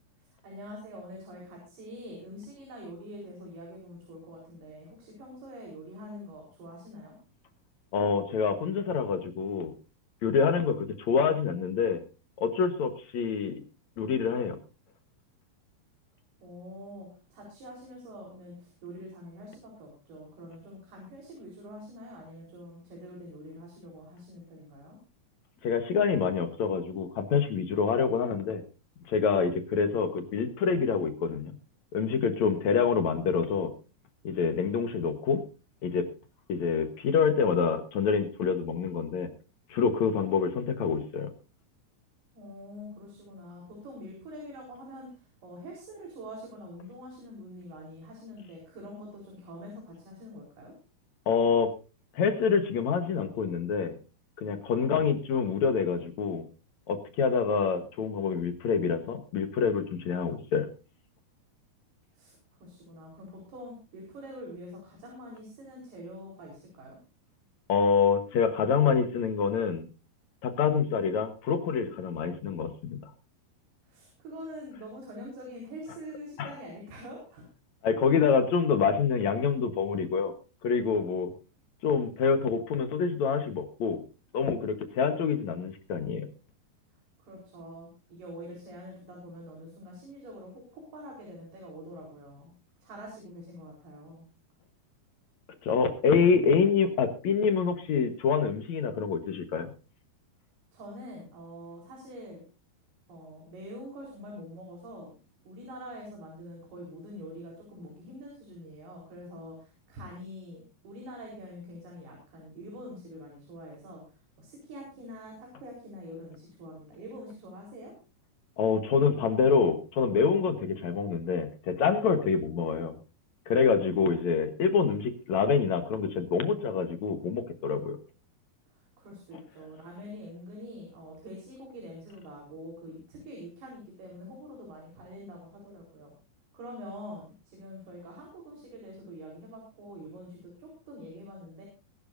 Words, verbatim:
안녕하세요. 오늘 저희 같이 음식이나 요리에 대해서 이야기해보면 좋을 것 같은데 혹시 평소에 요리하는 거 좋아하시나요? 어, 제가 혼자 살아가지고 요리하는 걸 그렇게 좋아하진 않는데 어쩔 수 없이 요리를 해요. 오, 자취하시면서는 요리를 당연히 할 수밖에 없죠. 그러면 좀 간편식 위주로 하시나요? 아니면 좀 제대로 된 요리를 하시려고 하시는 편인가요? 제가 시간이 많이 없어가지고 간편식 위주로 하려고 하는데 제가 이제 그래서 그 밀프렙이라고 있거든요. 음식을 좀 대량으로 만들어서 이제 냉동실 넣고 이제 이제 필요할 때마다 전자레인지 돌려서 먹는 건데 주로 그 방법을 선택하고 있어요. 어, 그러시구나. 보통 밀프렙이라고 하면 어, 헬스를 좋아하시거나 운동하시는 분이 많이 하시는데 그런 것도 좀 겸해서 같이 하시는 걸까요? 어, 헬스를 지금 하진 않고 있는데 그냥 건강이 좀 우려돼가지고 어떻게 하다가 좋은 방법이 밀프렙이라서 밀프렙을 좀 진행하고 있어요. 그러시구나. 그럼 보통 밀프렙을 위해서 가장 많이 쓰는 재료가 있을까요? 어, 제가 가장 많이 쓰는 거는 닭가슴살이랑 브로콜리를 가장 많이 쓰는 것 같습니다. 그거는 너무 전형적인 헬스 식단이 아닐까요? 아니, 거기다가 좀 더 맛있는 양념도 버무리고요. 그리고 뭐, 좀 배가 더 고프면 소시지도 하나씩 먹고, 너무 그렇게 제한적이진 않는 식단이에요. 그렇죠. 이게 오히려 제한을 두다 보면 어느 순간 심리적으로 폭, 폭발하게 되는 때가 오더라고요. 잘하시고 계신 것 같아요. 저, A, A님, 아, B님은 혹시 좋아하는 음식이나 그런 거 있으실까요? 저는 어, 사실 어, 매운 걸 정말 못 먹어서 우리나라에서 만드는 거의 모든 요리가 조금 먹기 힘든 수준이에요. 그래서 간이 우리나라에 비하면 굉장히 약한 일본 음식을 많이 좋아해서 뭐 스키야키나 타코야키나 이런 음식 좋아합니다. 일본 음식 좋아하세요? 어, 저는 반대로, 저는 매운 건 되게 잘 먹는데, 제가 짠 걸 되게 못 먹어요. 그래가지고 이제 일본 음식 라멘이나 그런 게 진짜 너무 짜가지고 못 먹겠더라고요. 그럴 수 있죠. 라면이 은근히 어, 돼지고기 냄새도 나고 그 특유의 육향이 있기 때문에 호불호도 많이 갈린다고 하더라고요. 그러면 지금 저희가 한국 음식에 대해서도 이야기해봤고 일본 음식도 조금 얘기해봤는데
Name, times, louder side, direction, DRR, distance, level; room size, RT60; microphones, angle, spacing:
voice 1, 0.4-7.2 16.4-25.0 42.3-50.7 62.1-67.0 73.9-77.4 87.2-92.5 92.8-94.3 100.7-102.4 103.1-105.2 105.5-114.0 114.4-117.9 128.7-136.1 136.5-141.6, equal, 85° right, -1 dB, 6.3 m, -45 dB
voice 2, 7.9-9.7 10.2-12.0 12.4-13.6 14.0-14.6 25.6-28.6 29.1-31.5 31.9-33.7 34.2-35.4 35.8-36.1 36.5-39.3 39.7-41.3 51.3-51.7 52.2-54.0 54.4-56.4 56.9-60.7 67.7-69.9 70.4-73.0 76.4-76.5 77.8-80.3 80.6-81.3 81.8-84.0 84.3-86.3 95.6-99.7 118.6-123.0 123.5-128.0, left 6 dB, 60° left, 8 dB, 2.2 m, -26 dB
22.5 x 11.5 x 2.6 m, 0.33 s
omnidirectional pair, 4.4 m